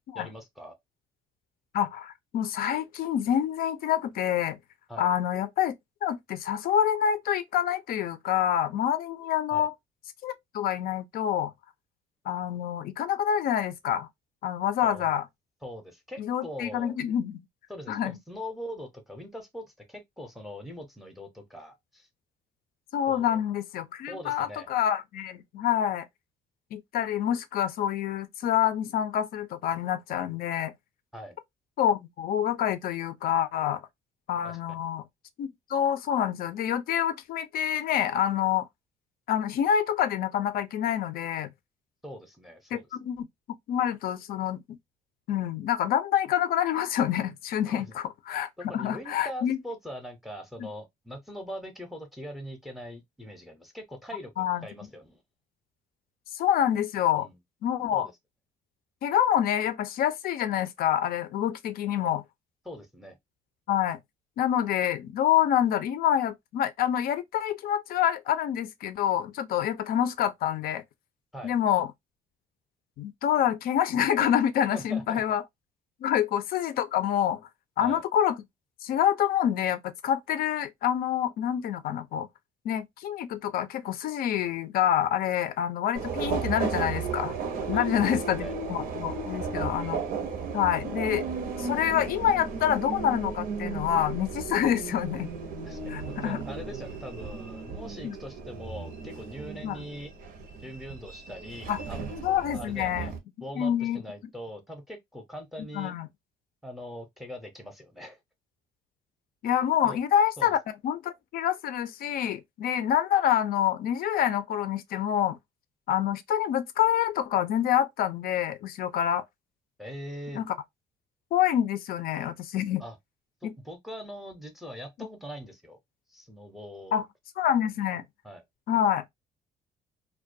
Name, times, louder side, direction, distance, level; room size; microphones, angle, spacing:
voice 1, 0.1-0.7 4.9-5.1 9.5-9.7 14.8-15.1 15.6-16.9 17.7-22.1 23.1-23.4 24.1-24.7 31.1-31.4 34.4-34.6 42.0-42.9 47.7-47.9 48.6-55.2 57.1-57.4 57.9-58.1 62.6-63.2 71.3-71.5 74.7-75.2 77.8-78.0 87.7-88.6 95.6-100.1 100.6-102.0 102.5-103.2 103.4-105.9 106.6-108.2 109.8-110.0 110.4-110.6 119.8-120.4 122.8-123.0 123.4-125.8 126.1-127.0 128.2-128.4, equal, ahead, 0.6 m, -42 dB
voice 2, 1.7-4.6 5.0-5.8 6.0-9.7 10.2-11.5 12.3-14.1 14.4-15.2 16.2-17.4 17.9-18.2 22.9-26.1 26.7-30.7 31.8-33.8 34.3-35.0 35.4-38.7 39.3-41.5 42.7-43.3 43.7-44.6 45.3-49.6 50.6-50.7 54.4-54.7 56.3-57.3 57.6-58.1 59.0-62.2 63.7-64.0 64.4-70.8 71.4-71.9 73.0-75.4 76.0-77.4 77.8-78.4 78.8-82.3 82.6-87.3 87.7-90.0 90.5-91.2 91.6-95.3 95.9-96.4 98.0-98.1 99.6-99.8 101.7-101.8 102.2-103.1 103.6-104.0 105.7-106.1 109.4-115.4 115.9-119.2 120.3-120.5 121.3-122.8 123.4-123.5 126.9-127.1 127.4-128.0 128.7-129.1, left 10 dB, 60° left, 0.4 m, -27 dB
Subway metro underground, 86.0-103.2, right 5 dB, 60° right, 0.6 m, -35 dB
2.2 x 2.1 x 2.5 m
cardioid pair, 110°, 17 cm